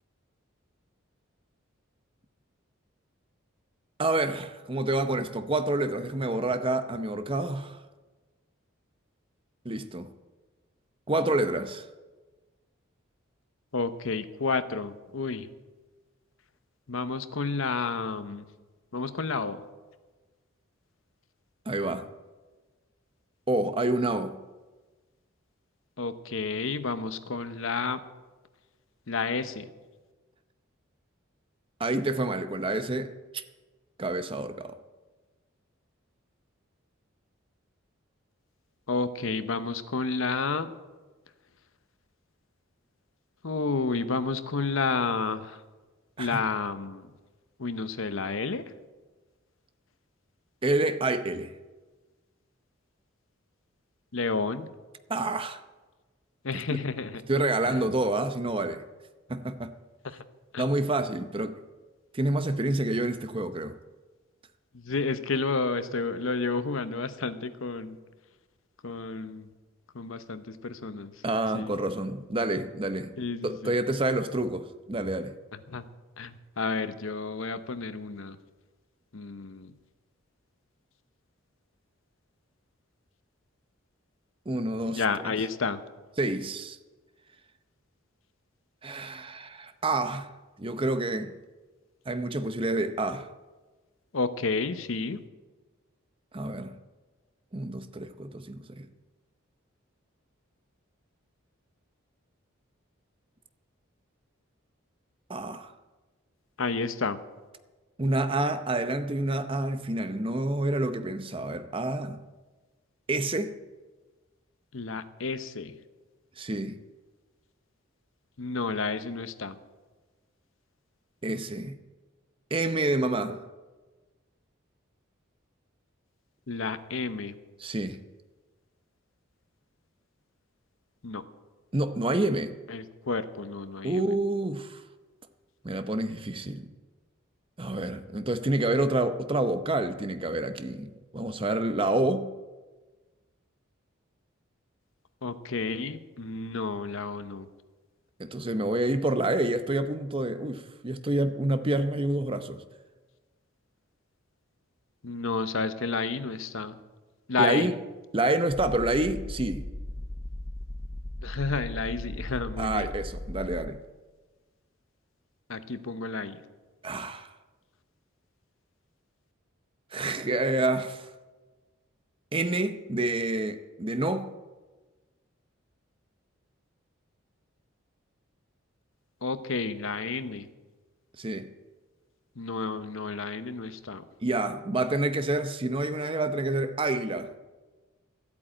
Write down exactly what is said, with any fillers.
A ver, ¿cómo te va con esto? Cuatro letras. Déjame borrar acá a mi ahorcado. Listo. Cuatro letras. Ok, cuatro. Uy, vamos con la... Vamos con la O. Ahí va. O, hay una O. Ok, vamos con la... La S. Ahí te fue mal. Con la S, cabeza ahorcado. Ok, vamos con la... Uy, vamos con la... La... Uy, no sé, la L. L, hay L. León. Ah, estoy regalando todo, ¿ah? Si no vale. Está muy fácil, pero tienes más experiencia que yo en este juego, creo. Sí, es que lo, estoy, lo llevo jugando bastante con, con, con bastantes personas. Ah, con Sí, razón. Dale, dale. sí, sí, To- Todavía sí. te sabes los trucos. Dale, dale. A ver, yo voy a poner una. Mm, Uno, dos, ya, ahí tres, está. seis. Ah, yo creo que hay mucha posibilidad de A. Ok, sí. A ver. Uno, dos, tres, cuatro, cinco, seis. A. Ahí está. Una A adelante y una A al final. No era lo que pensaba. A ver, A, S. La S. Sí, No, la S no está. S. M de mamá. La M. Sí. No. No, no hay M. El cuerpo, no, no hay M. Uf, me la pones difícil. A ver, entonces tiene que haber otra, otra vocal, tiene que haber aquí. Vamos a ver la O. Ok, no, la O no. Entonces me voy a ir por la E. Ya estoy a punto de. Uf, ya estoy a una pierna y unos brazos. No, sabes que la I no está. La La I, I. la E no está, pero la I sí. La I sí. Muy Ay, bien. eso, dale, dale. Aquí pongo la I. Eh, N de, de no. Ok, la N. Sí. No, no, la N no está. Ya, va a tener que ser, si no hay una E, va a tener que ser águila.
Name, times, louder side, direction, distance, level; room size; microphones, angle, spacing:
voice 1, 4.0-7.8 9.6-10.1 11.1-11.9 21.7-22.1 23.5-24.4 31.8-33.4 34.0-34.8 46.2-46.4 50.6-51.5 55.1-55.6 56.7-56.8 57.3-58.8 59.3-59.7 60.6-61.6 62.1-63.7 71.2-73.1 73.4-75.3 84.5-85.3 86.2-86.8 88.8-90.3 90.6-91.3 92.1-93.3 96.3-96.7 97.5-98.9 105.3-105.7 108.0-112.2 113.1-113.6 116.4-116.8 121.2-121.8 122.5-123.4 127.6-128.0 131.7-132.5 133.8-134.8 135.6-136.7 137.6-142.3 148.2-152.6 157.4-157.7 158.1-159.6 162.6-163.8 166.8-167.3 169.9-171.1 172.3-174.3 181.2-181.5 184.2-187.3, right 2 dB, 25° right, 0.7 m, -28 dB
voice 2, 13.7-15.5 16.9-18.5 18.9-19.6 26.0-28.0 29.1-29.7 38.9-40.7 43.4-45.6 46.2-47.1 47.6-48.7 54.1-54.7 56.4-57.2 57.7-57.8 60.0-60.2 60.5-60.7 64.7-68.0 68.8-69.5 69.9-71.1 71.5-71.7 73.2-73.7 75.5-75.9 76.2-78.4 79.1-79.7 84.9-85.8 94.1-95.2 106.6-107.2 114.7-115.8 118.4-119.6 126.5-127.3 131.0-131.2 132.7-134.1 145.2-147.5 155.0-156.8 157.3-157.7 161.2-162.9 165.5-166.4 179.2-180.5 182.4-184.0, left 4 dB, 75° left, 0.8 m, -31 dB
sound 1, 158.5-163.8, left 1 dB, 20° left, 0.5 m, -37 dB
13.5 x 8.4 x 8.8 m
head